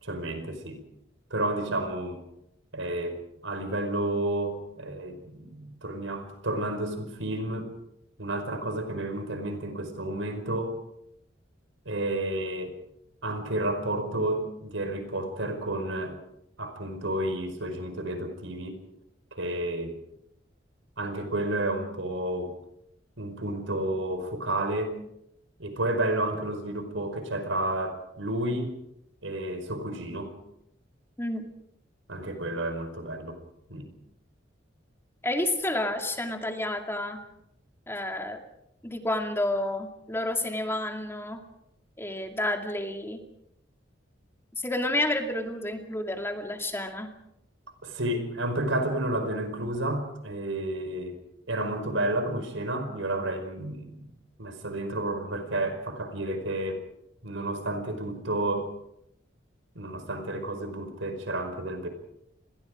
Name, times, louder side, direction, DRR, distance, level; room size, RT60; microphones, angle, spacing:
voice 1, 0.0-0.8 1.3-2.2 2.7-7.7 8.2-10.8 11.8-12.8 13.2-16.2 16.6-18.8 19.3-20.0 21.0-22.6 23.2-24.9 25.6-28.7 29.2-30.3 32.1-33.4 33.7-33.9 47.8-51.2 51.5-54.1 54.4-56.8 57.2-58.7 59.7-61.9, right 1 dB, 90° right, 7 dB, 5.0 m, -31 dB
voice 2, 35.2-37.2 37.9-38.4 38.8-41.4 42.0-43.2 44.5-47.1, left 1 dB, 15° left, 4 dB, 2.3 m, -30 dB
28.5 x 21.5 x 5.0 m, 0.79 s
head